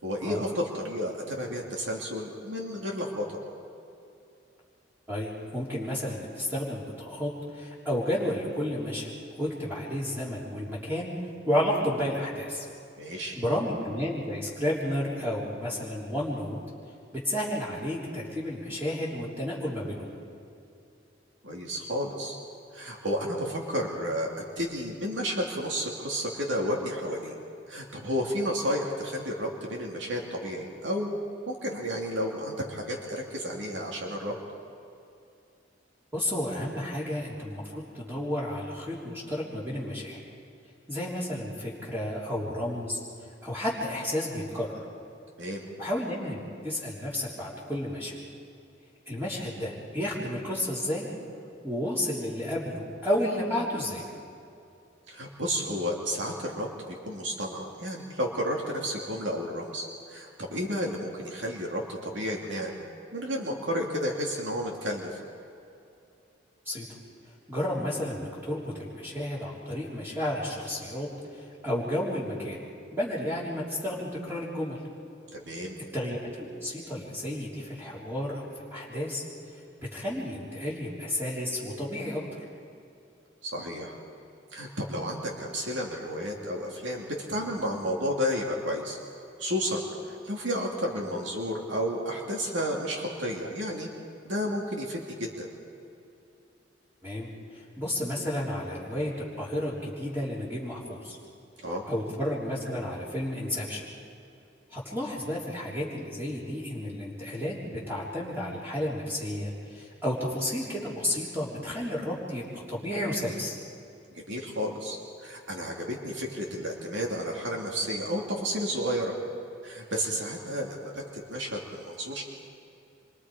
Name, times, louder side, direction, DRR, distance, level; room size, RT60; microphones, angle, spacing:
voice 1, 0.0-3.2 13.0-13.4 21.4-22.4 22.7-27.3 27.7-31.1 31.5-34.3 45.4-45.7 55.1-62.7 63.1-65.2 75.3-75.7 83.4-84.0 84.5-89.0 89.4-93.9 94.2-95.5 101.6-101.8 114.1-119.1 119.6-122.2, equal, 70° right, -1 dB, 2.8 m, -32 dB
voice 2, 5.1-9.1 9.3-11.1 11.5-12.6 13.4-16.6 17.1-20.1 36.1-40.2 40.9-43.0 43.4-44.8 45.8-48.1 49.1-51.1 51.6-54.0 66.7-66.8 67.5-72.6 72.9-74.8 75.9-79.2 79.9-82.4 97.0-99.1 99.4-101.2 101.9-103.8 104.7-113.6, left 1 dB, 15° right, -6 dB, 3.5 m, -32 dB
27.0 x 24.0 x 5.0 m, 2.6 s
head